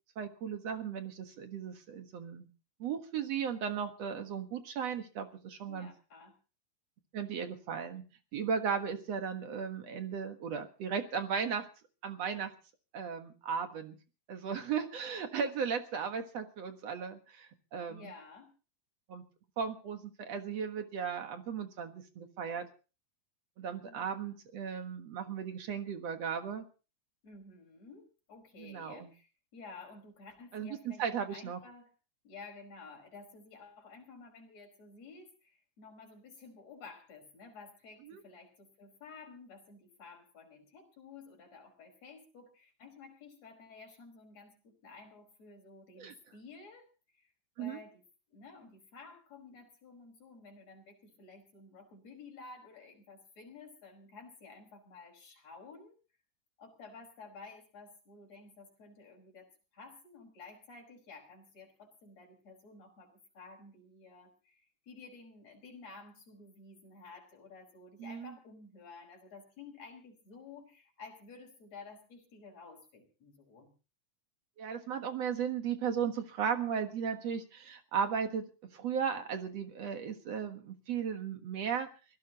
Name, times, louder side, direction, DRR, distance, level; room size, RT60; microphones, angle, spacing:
voice 1, 0.2-2.5 2.8-5.9 7.1-8.0 8.3-11.7 12.0-12.5 12.9-14.0 14.3-18.1 19.1-19.2 19.6-22.7 23.6-26.6 28.6-29.1 30.5-31.6 38.1-38.2 46.0-46.1 47.6-47.8 68.0-68.3 74.6-78.4 78.7-81.9, right 7 dB, 55° right, 6 dB, 2.3 m, -36 dB
voice 2, 5.7-6.3 17.9-18.5 23.6-24.2 27.2-31.0 31.3-31.9 32.2-47.3 47.6-48.0 48.3-56.0 56.6-73.7, left 4 dB, 50° left, 2 dB, 6.1 m, -53 dB
24.5 x 17.0 x 2.9 m, 0.35 s
omnidirectional pair, 3.9 m